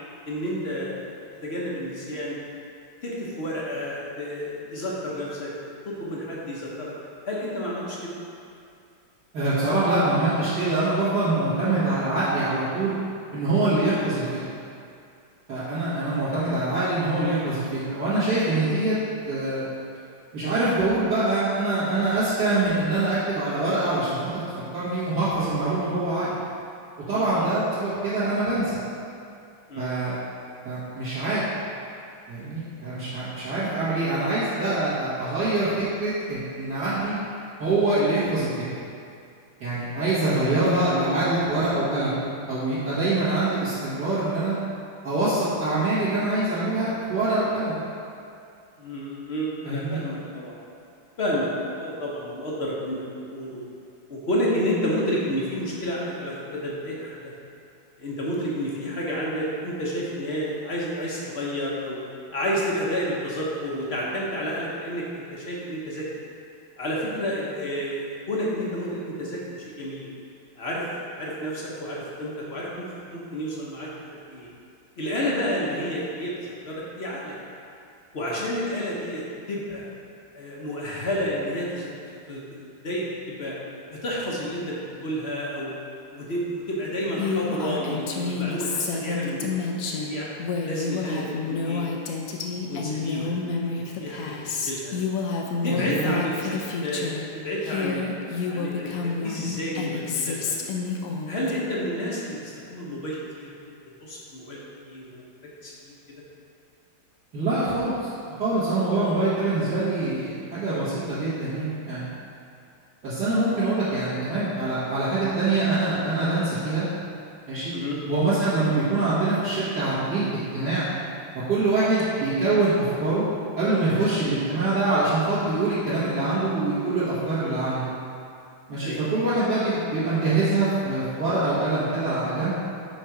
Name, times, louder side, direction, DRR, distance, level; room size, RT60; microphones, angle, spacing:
voice 1, 0.2-2.4 3.0-5.5 5.8-6.9 7.2-8.2 14.0-14.1 18.6-18.8 27.1-27.5 29.7-29.9 40.3-40.4 43.1-43.3 48.8-50.6 51.2-53.6 54.1-57.3 58.0-62.0 62.3-66.1 66.8-70.1 70.6-73.9 74.3-74.5 75.0-77.4 78.1-79.9 80.3-81.9 82.3-82.4 82.8-83.5 83.9-85.7 86.1-89.5 89.8-90.3 90.6-91.8 92.7-93.3 93.6-94.9 95.6-97.1 97.3-100.5 101.3-103.5 104.0-104.6 104.9-105.2 105.6-105.9 117.7-118.0 122.0-122.2 127.4-127.7 128.8-129.0, equal, 45° left, -4 dB, 1.0 m, -30 dB
voice 2, 9.3-12.9 13.3-14.2 15.5-19.0 19.3-19.6 20.3-24.4 24.7-26.4 27.1-28.8 29.8-30.2 30.7-31.4 32.3-37.2 37.6-38.5 39.6-42.2 42.5-44.5 45.0-47.8 49.6-50.0 95.7-96.1 107.3-108.1 108.4-112.1 113.0-116.9 117.5-117.7 118.1-120.3 120.5-120.9 121.5-123.2 123.6-127.9 128.7-132.6, right 2 dB, 55° right, -14 dB, 2.2 m, -24 dB
Female speech woman speaking, 87.2-97.3 97.6-101.5, left 4 dB, 70° left, 0.8 m, -29 dB
6.4 x 5.3 x 4.6 m, 2.4 s
omnidirectional pair, 2.2 m